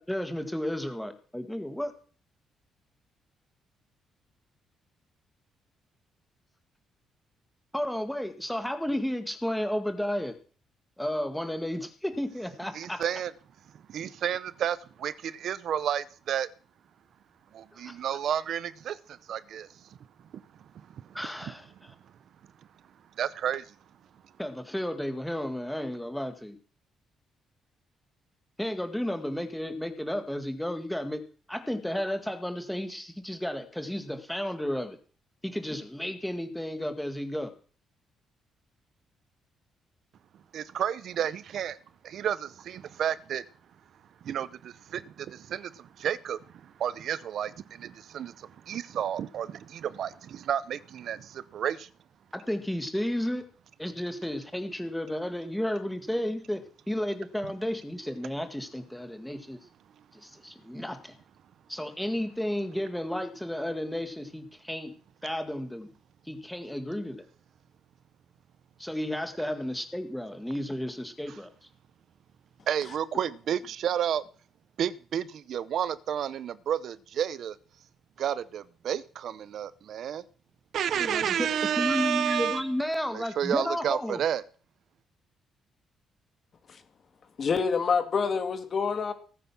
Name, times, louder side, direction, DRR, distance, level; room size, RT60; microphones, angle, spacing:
voice 1, 0.1-1.9 7.7-10.4 11.0-13.0 17.7-18.0 21.1-21.9 24.4-26.6 28.6-31.2 31.5-35.0 35.4-37.5 52.3-53.4 53.8-59.6 60.1-61.2 61.7-64.9 65.2-65.9 66.3-67.3 68.8-71.5 81.0-81.3 81.8-84.2, left 1 dB, 5° left, 9 dB, 1.9 m, -32 dB
voice 2, 12.7-13.3 13.9-16.5 17.5-19.7 23.2-23.6 40.5-41.8 42.0-43.4 44.2-51.9 72.7-74.2 74.8-77.6 78.2-80.2 80.7-82.6 83.1-84.4, right 9 dB, 60° right, 17 dB, 0.7 m, -31 dB
voice 3, 87.4-89.1, left 5 dB, 40° left, 9 dB, 2.3 m, -27 dB
18.0 x 9.4 x 6.0 m, 0.41 s
cardioid pair, 145°, 0 cm